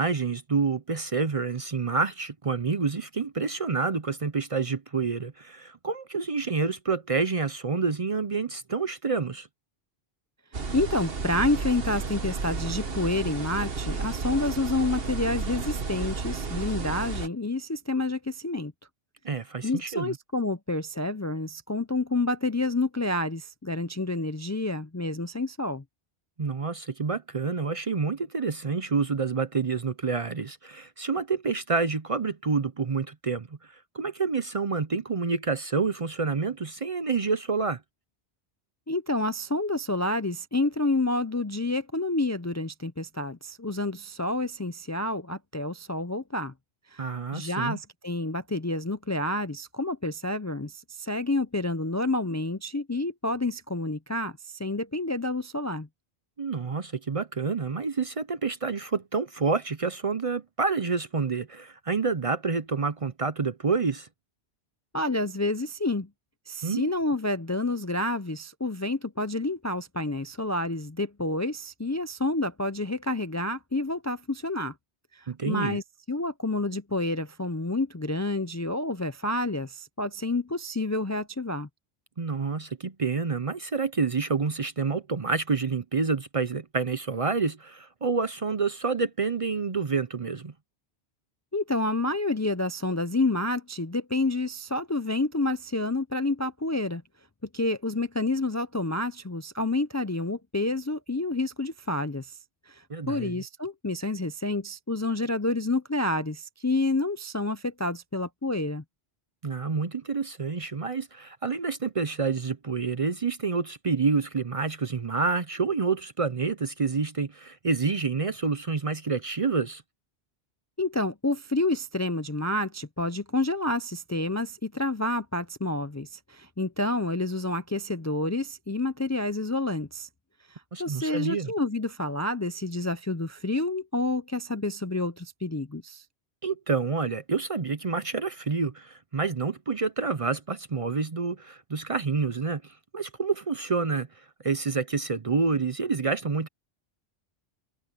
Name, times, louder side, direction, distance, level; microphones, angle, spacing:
voice 1, 0.0-9.5 19.2-20.2 26.4-33.5 33.9-37.8 47.0-47.8 56.4-64.1 66.6-66.9 75.3-75.8 82.2-90.5 102.9-103.4 109.4-119.8 130.7-131.5 136.4-144.1 144.4-146.5, right 4 dB, 40° right, 0.7 m, -28 dB
sound 1, 10.5-17.3, right 4 dB, 65° right, 1.6 m, -32 dB
voice 2, 10.7-18.7 19.6-25.8 38.9-46.5 46.9-54.3 54.6-55.9 64.9-66.1 66.5-74.7 75.1-75.8 76.1-81.7 91.5-97.0 97.5-102.3 102.7-108.8 120.8-130.1 130.8-136.0, left 2 dB, 20° left, 0.5 m, -29 dB
omnidirectional pair, 1.1 m